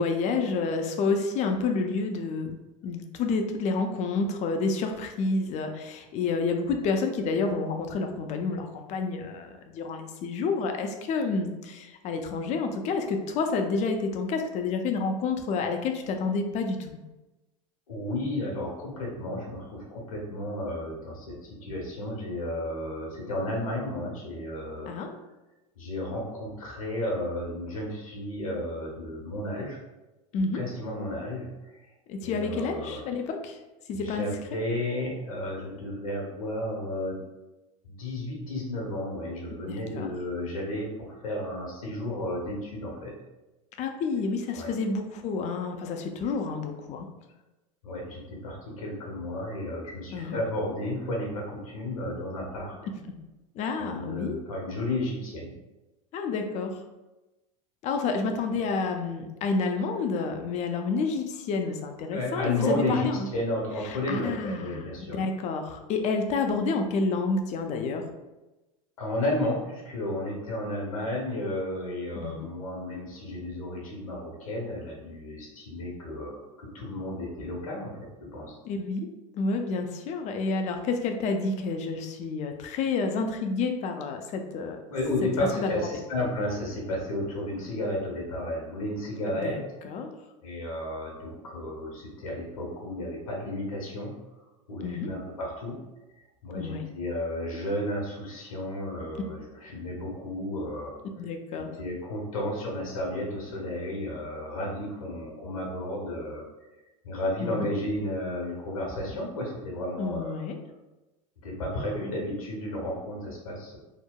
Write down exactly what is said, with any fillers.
Voyage, heu, soit aussi un peu le lieu de tous les toutes les rencontres, heu, des surprises, heu et heu, il y a beaucoup de personnes qui d'ailleurs ont rencontré leur compagnon ou leur compagne, heu, durant les séjours. Est-ce que, mmh, à l'étranger en tout cas, est-ce que toi ça a déjà été ton cas? Est-ce que tu as déjà fait une rencontre, heu, à laquelle tu t'attendais pas du tout? Oui, alors complètement, je me retrouve complètement, heu, dans cette situation. J'ai, heu, c'était en Allemagne, moi, j'ai, heu, Ah? j'ai rencontré, heu, une jeune fille, heu, de mon âge, Mmh. quasiment mon âge Et tu et avais quel heu, âge à l'époque? Si c'est pas indiscret? j'avais, heu, je devais avoir, heu, dix-huit dix-neuf ans, ouais. Je venais D'accord. de j'allais pour faire un séjour, heu, d'études, en fait. Ah oui, oui, ça se Ouais, faisait beaucoup, hein, enfin ça se fait toujours, hein, beaucoup, hein. ouais, j'étais parti quelques mois et heu, je me suis Hein, fait hein. aborder, une fois n'est pas coutume, heu, dans un parc. Par Ah oui. une, par une jolie égyptienne. Ah d'accord. Ah enfin, je m'attendais à, mmh, à une Allemande, mais alors une égyptienne, c'est Ouais, intéressant et vous allemande, avez parlé en égyptienne, entre entre les deux, ouais, oui, ah! bien sûr. D'accord et elle t'a abordé en quelle langue, tiens, d'ailleurs? En allemand, puisqu'on était en Allemagne, heu et heu, Mmh. moi, même si j'ai des origines marocaines, elle a dû estimer que, heu, que tout le monde était local, en fait, je pense. Et oui, ouais, bien sûr et alors qu'est-ce qu'elle t'a dit? Que je suis, heu, très, heu, intriguée par, heu, cette, heu, Ouais, au cette départ, façon c'était assez d'aborder. simple, hein, ça s'est passé autour d'une cigarette au départ. Elle voulait une cigarette D'accord. et heu, donc heu, c'était à l'époque où il y avait pas de limitation, où elle Mmh. fumait un peu partout. Moi, Oui. j'étais, heu, jeune, insouciant, heu, je fumais beaucoup, heu, D'accord. j'étais content sur ma serviette au soleil, heu, ravi qu'on qu'on m'aborde, heu, et ravi Mmh. d'engager une, heu, une conversation, quoi. C'était vraiment, heu, Ouais. c'était pas prévu. D'habitude, une rencontre, ça se passe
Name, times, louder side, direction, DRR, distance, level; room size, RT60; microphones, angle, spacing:
voice 1, 0.0-2.6 2.8-17.0 24.9-25.1 30.3-30.6 32.1-33.6 33.9-34.3 39.7-40.1 43.8-47.1 50.1-50.4 53.6-54.4 56.1-56.8 57.8-63.3 63.8-68.1 72.2-72.4 78.6-79.1 79.3-84.8 85.5-85.7 89.3-90.1 94.8-95.1 96.5-96.8 101.2-101.7 107.4-107.7 110.0-110.6, left 4 dB, 40° left, 5 dB, 0.4 m, -29 dB
voice 2, 17.9-25.2 25.8-29.8 30.5-31.5 32.2-33.0 33.9-37.2 37.8-43.1 44.5-44.7 47.8-52.8 53.8-55.6 62.1-65.2 69.0-78.6 84.8-89.6 90.4-94.1 94.7-95.8 96.4-101.0 101.5-106.4 107.0-110.4 111.4-113.8, left 1 dB, 90° left, -2 dB, 0.9 m, -33 dB
2.8 x 2.0 x 2.2 m, 1.0 s
hypercardioid pair, 90°, 17 cm